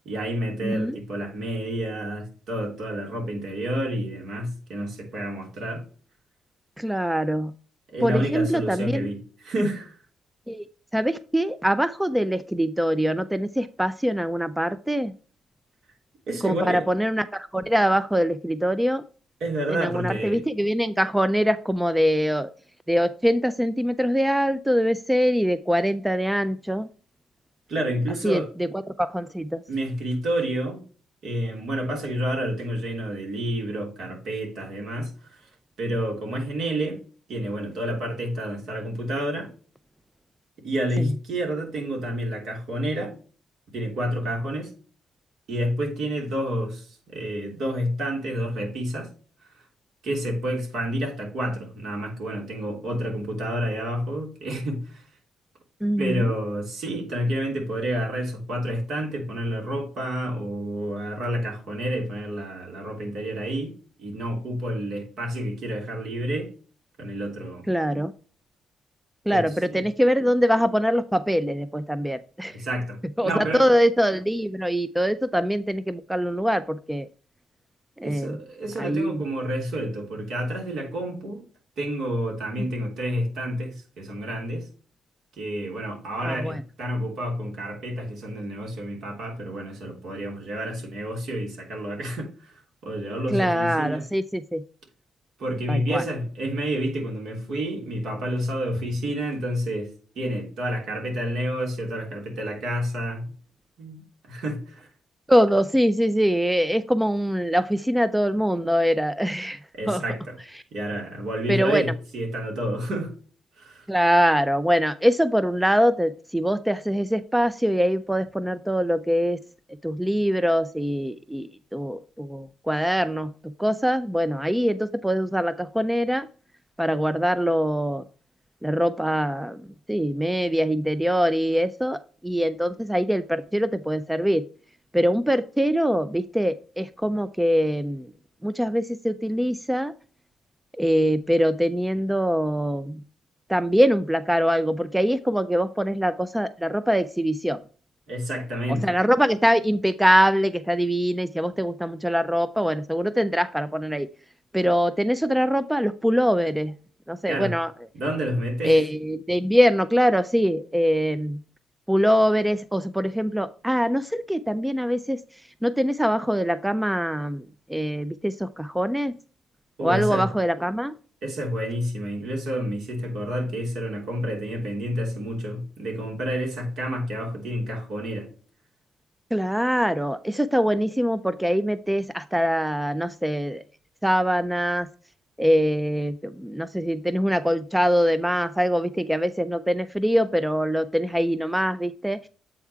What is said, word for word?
y ahí meter Ujú. tipo las medias, todo, toda la ropa interior y demás que no se pueda mostrar. Claro. Es Por la única ejemplo, solución que también, vi. eh, ¿sabés qué? Abajo del escritorio, ¿no tenés espacio en alguna parte? Eso Como igual para es, poner una cajonera debajo del escritorio, es en verdad, alguna parte, porque viste que vienen cajoneras como de, o- de ochenta centímetros de alto, debe ser, y de cuarenta de ancho, claro, así de, incluso de cuatro cajoncitos. mi escritorio, eh, bueno, pasa que yo ahora lo tengo lleno de libros, carpetas, demás, pero como es en L, tiene, bueno, toda la parte esta donde está la computadora, y a la Sí. izquierda tengo también la cajonera, tiene cuatro cajones, y después tiene dos, eh, dos estantes, dos repisas, que se puede expandir hasta cuatro, nada más que, bueno, tengo otra computadora ahí abajo, que Ujú. pero sí, tranquilamente podría agarrar esos cuatro estantes, ponerle ropa o agarrar la cajonera y poner la, la ropa interior ahí y no ocupo el espacio que quiero dejar libre con el otro. Claro, Pero claro, pero tenés sí, que ver dónde vas a poner los papeles después también. exacto. O No, sea, pero todo eso del libro y todo eso también tenés que buscarle un lugar porque eso, eh, eso lo tengo ahí... como resuelto porque atrás de la compu tengo, también tengo tres estantes que son grandes. Que bueno, Ah, ahora bueno. están ocupados con carpetas que son del negocio de mi papá, pero bueno, eso lo podríamos llevar a su negocio y sacarlo de acá o llevarlo a su Claro, oficina. sí, sí, sí, Porque mi tal cual. pieza es medio, viste, cuando me fui, mi papá lo usaba de oficina, entonces tiene todas las carpetas del negocio, todas las carpetas de la casa. Todo, sí, sí, sí. eh, Es como un- la oficina de todo el mundo era. Exacto. Y ahora volví Pero yo bueno, y sigue estando todo. claro, bueno, eso por un lado, te- si vos te haces ese espacio y ahí podés poner todo lo que es eh, tus libros y, y tu, tu cuadernos, tus cosas, bueno, ahí entonces podés usar la cajonera para guardarlo, la ropa, sí, medias, interior y eso, y entonces ahí el perchero te puede servir. Pero un perchero, viste, es como que mm, muchas veces se utiliza eh, pero teniendo también un placar o algo, porque ahí es como que vos pones la cosa, la ropa de exhibición. O sea, la Exactamente. ropa que está impecable, que está divina, y si a vos te gusta mucho la ropa, bueno, seguro tendrás para poner ahí. Pero tenés otra ropa, los pulóveres, no sé, Claro. bueno, ¿Dónde los metes? eh, de invierno, claro, sí. Eh, pulóveres, o sea, por ejemplo, ah, a no ser que también a veces no tenés abajo de la cama, eh, ¿viste esos cajones? O Uh, algo esa, abajo de la cama. esa es buenísima. Incluso me hiciste acordar que esa era una compra que tenía pendiente hace mucho. De comprar esas camas que abajo tienen cajonera. Claro, eso está buenísimo porque ahí metes hasta, no sé, sábanas, eh, no sé si tenés un acolchado de más, algo, viste, que a veces no tenés frío, pero lo tenés ahí nomás, viste.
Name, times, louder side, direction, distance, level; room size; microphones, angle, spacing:
voice 1, 0.0-5.8 7.9-9.2 9.4-10.0 16.3-16.8 19.4-20.4 27.7-28.5 29.7-30.8 31.2-35.4 35.8-37.0 37.3-39.5 40.6-43.1 43.7-44.7 45.5-49.1 50.0-55.0 56.0-66.5 67.0-67.6 69.3-69.4 69.7-69.8 72.5-73.6 78.0-81.4 81.8-84.7 85.4-92.5 92.8-94.0 95.4-103.3 103.8-104.9 109.7-110.2 110.7-113.1 113.6-113.9 148.1-148.9 157.3-157.5 158.0-158.8 169.8-170.3 171.2-178.3, equal, 65° right, 3.3 m, -29 dB
voice 2, 0.6-1.0 6.8-7.5 8.0-9.1 10.5-10.7 10.9-15.1 16.4-19.0 19.7-22.5 22.9-26.9 28.2-29.6 41.0-41.1 55.8-56.3 67.7-68.1 69.3-72.6 73.2-77.1 78.0-78.4 78.8-79.2 82.6-82.7 86.2-86.6 93.3-94.6 95.7-96.0 105.3-110.0 111.5-111.8 113.9-119.4 119.8-126.3 126.8-128.1 128.6-134.5 134.9-138.1 138.4-139.9 140.8-143.0 143.5-147.6 148.7-154.1 154.5-156.7 157.1-157.7 158.6-161.4 161.9-169.1 169.8-171.0 179.3-183.6 184.0-184.9 185.4-192.2, equal, 5° right, 0.4 m, -23 dB
8.1 x 3.6 x 4.5 m
cardioid pair, 90°, 0 cm